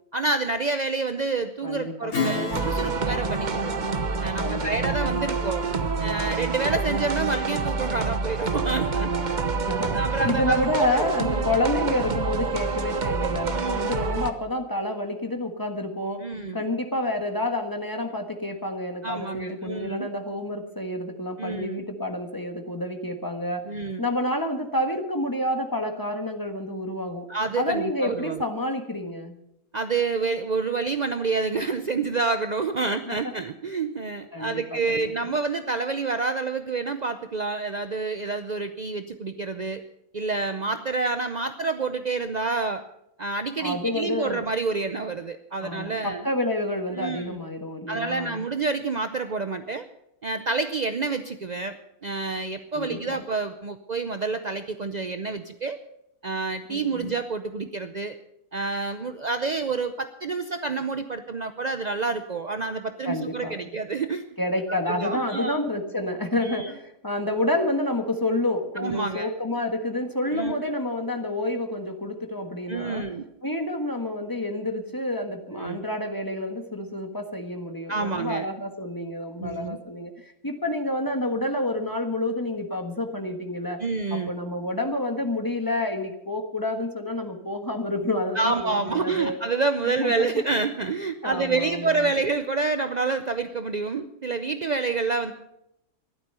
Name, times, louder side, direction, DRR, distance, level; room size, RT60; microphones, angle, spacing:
voice 1, 0.1-3.7 4.2-5.7 6.0-9.3 9.9-11.5 13.5-13.9 16.2-16.7 19.0-20.1 21.4-21.8 23.7-24.1 27.3-28.4 29.7-39.8 40.1-42.8 43.2-46.3 46.9-47.4 47.9-49.8 50.2-51.8 52.0-55.8 56.2-58.2 58.5-64.2 64.7-65.6 66.4-66.7 68.8-69.3 70.3-70.7 72.7-73.2 75.5-75.8 77.9-78.5 79.4-79.8 83.8-84.3 88.3-95.3, right 4 dB, 65° right, 9 dB, 0.4 m, -28 dB
voice 2, 1.6-2.5 4.4-5.2 9.7-10.0 10.2-16.3 16.5-23.7 24.0-27.3 27.6-29.4 33.1-33.2 34.3-35.1 43.6-44.4 45.6-48.4 52.7-53.2 56.7-57.2 63.0-63.5 64.4-73.1 73.4-83.8 84.1-89.4 90.0-90.4 91.2-92.1, left 1 dB, 15° left, 4 dB, 1.3 m, -29 dB
Strum, 2.1-7.0, left 3 dB, 60° left, 3.1 m, -34 dB
sound 1, 2.5-14.3, right 4 dB, 35° right, 0.9 m, -27 dB
14.0 x 12.0 x 6.8 m, 0.81 s
omnidirectional pair, 1.7 m